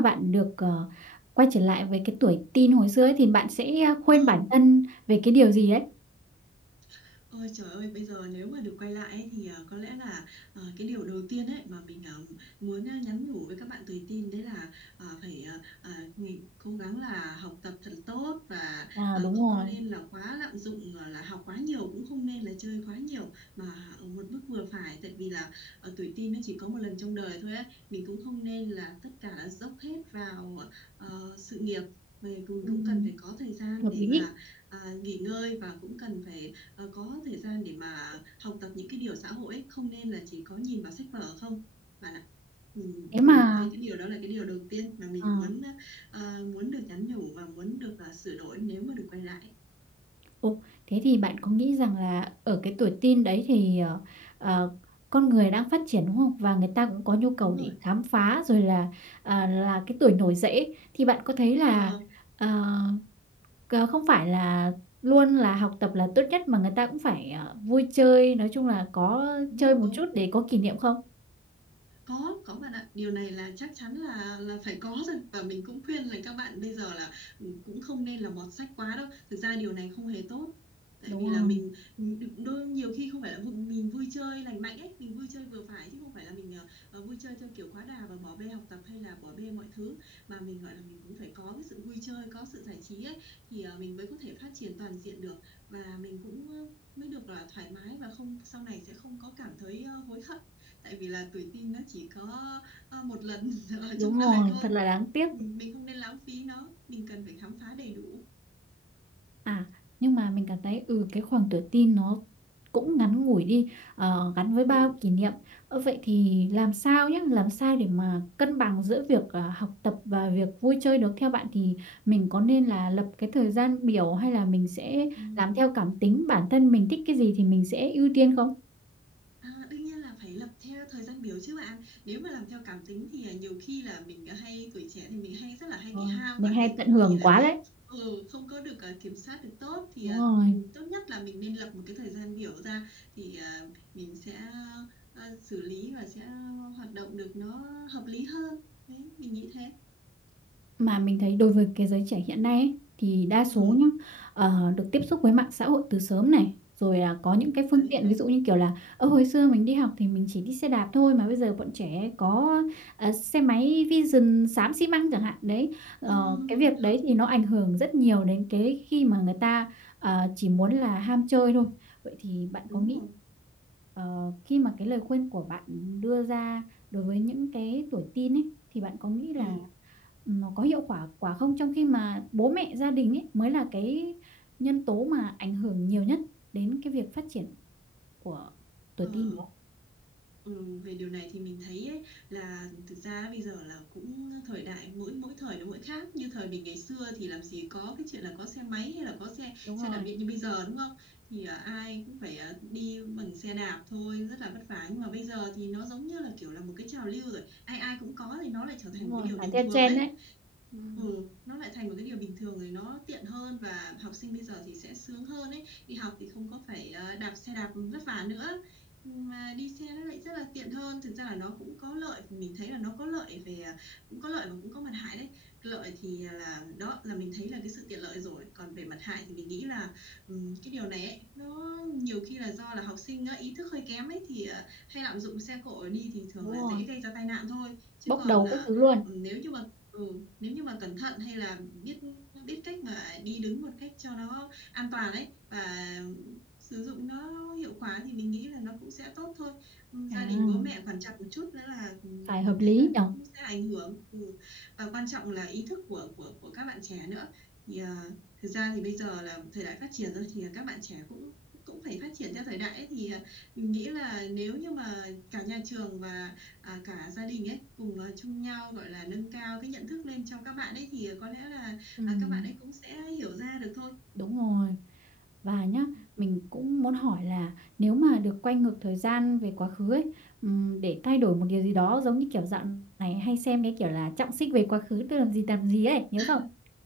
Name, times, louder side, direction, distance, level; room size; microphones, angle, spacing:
voice 1, 0.0-5.8 19.0-19.7 32.7-33.1 33.8-34.2 43.1-43.7 45.2-45.5 50.4-50.5 50.9-54.7 55.1-60.7 61.0-61.9 62.4-63.0 63.7-64.7 65.0-71.0 81.1-81.6 104.0-105.3 109.5-109.7 110.0-112.2 112.7-115.3 115.7-123.0 123.3-125.1 125.4-128.5 135.9-137.6 140.0-140.6 150.8-152.7 153.0-153.9 154.2-156.5 156.8-169.7 170.0-171.7 172.2-173.0 174.0-176.6 176.9-178.4 178.7-179.6 180.3-184.1 184.6-186.2 186.5-187.0 187.3-187.5 188.2-188.5 189.0-189.5 199.7-200.1 208.9-210.1 210.7-211.0 236.4-236.9 238.1-239.0 250.1-250.7 252.3-253.1 272.0-272.5 274.2-274.8 275.4-275.9 276.2-277.5 277.8-280.0 280.4-286.4, right 2 dB, 45° right, 0.8 m, -25 dB
voice 2, 6.9-31.8 32.2-41.6 42.0-42.2 42.7-49.4 57.4-57.8 61.7-62.1 69.5-70.0 72.1-80.5 81.0-104.7 105.3-108.2 114.7-114.9 125.1-125.6 129.4-137.5 137.9-144.9 145.1-148.6 148.9-149.8 153.5-153.8 157.7-158.2 166.1-166.9 172.7-173.1 179.4-179.6 189.0-189.4 190.4-210.3 211.0-237.7 238.0-238.7 239.0-239.7 239.9-246.4 246.7-261.3 261.7-273.9 275.9-276.0 286.2-286.5, right 1 dB, 90° right, 2.3 m, -39 dB
7.3 x 5.7 x 2.3 m
head